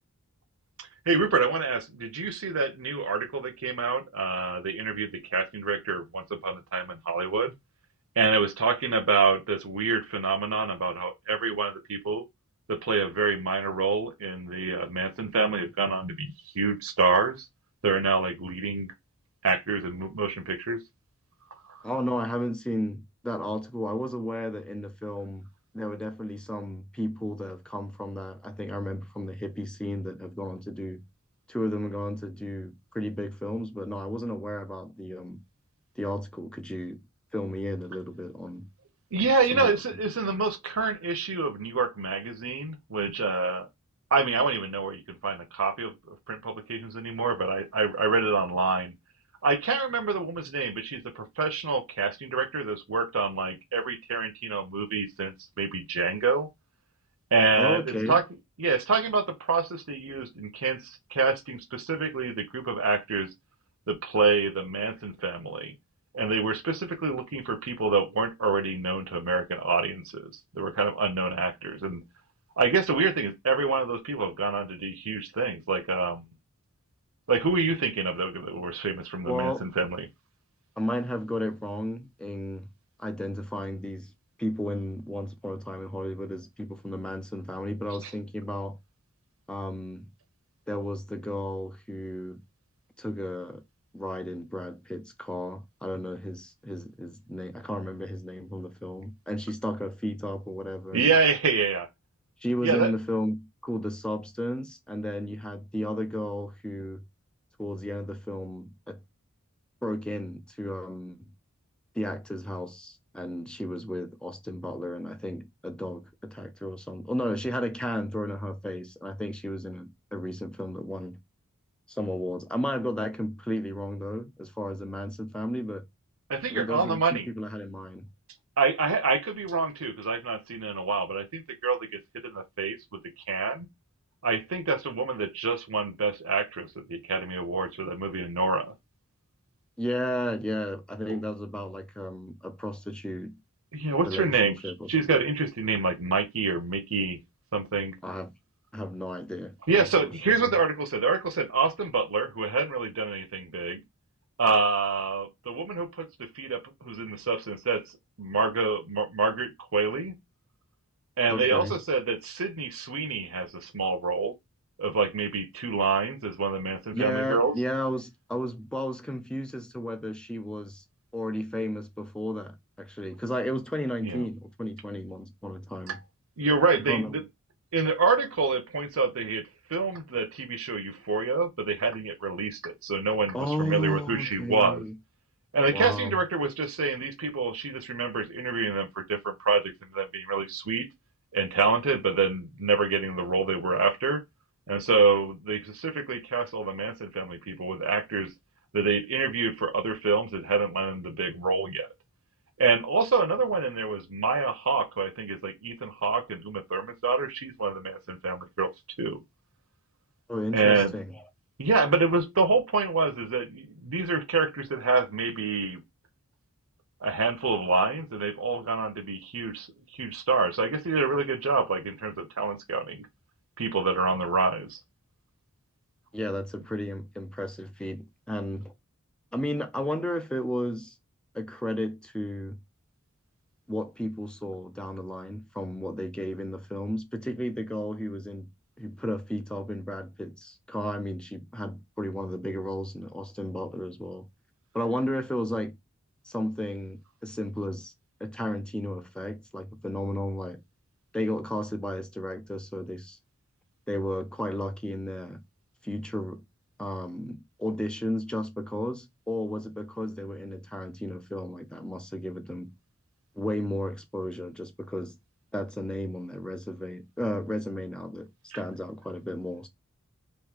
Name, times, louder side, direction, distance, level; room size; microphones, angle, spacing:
voice 1, 1.1-7.5 8.2-12.2 12.7-17.5 17.8-18.9 19.4-20.8 21.7-21.8 39.1-43.7 44.1-48.9 49.4-56.5 57.3-58.2 58.6-63.3 63.9-65.7 66.1-72.0 72.6-76.3 77.3-80.1 100.9-101.9 102.6-102.9 126.3-127.3 128.6-133.0 133.3-133.7 134.2-138.7 141.1-141.2 143.7-144.6 144.9-147.2 147.5-148.0 149.7-153.8 154.4-157.8 158.2-160.2 161.2-164.3 164.8-167.6 174.0-174.2 175.9-176.0 176.4-177.2 177.7-184.8 185.5-190.9 191.3-194.2 194.7-198.3 198.7-201.9 202.6-208.7 209.0-209.2 210.5-210.9 211.6-215.8 217.0-219.7 220.0-223.1 223.6-224.8 268.5-268.6, right 4 dB, 75° right, 0.9 m, -27 dB
voice 2, 21.8-25.5 25.7-31.0 31.5-35.4 36.0-37.0 37.3-38.7 39.5-40.0 57.6-58.2 79.3-79.6 80.8-82.7 83.0-84.1 84.4-88.8 89.5-90.1 90.7-92.4 93.0-93.6 93.9-101.1 102.4-107.0 107.6-109.0 109.8-111.2 111.9-121.2 121.9-125.8 126.5-128.1 139.8-143.4 144.0-144.9 148.0-148.3 148.7-150.1 150.4-150.5 161.3-161.7 166.9-170.8 171.1-176.0 176.9-177.1 183.3-185.0 185.7-186.1 210.3-211.1 226.1-228.7 229.3-230.9 231.3-232.6 233.7-238.5 238.8-244.3 244.7-245.7 246.2-247.9 248.2-250.6 251.1-253.2 253.9-255.4 255.8-256.4 256.8-262.7 263.4-265.1 265.5-269.7, equal, 5° left, 0.5 m, -33 dB
3.1 x 2.7 x 3.5 m
head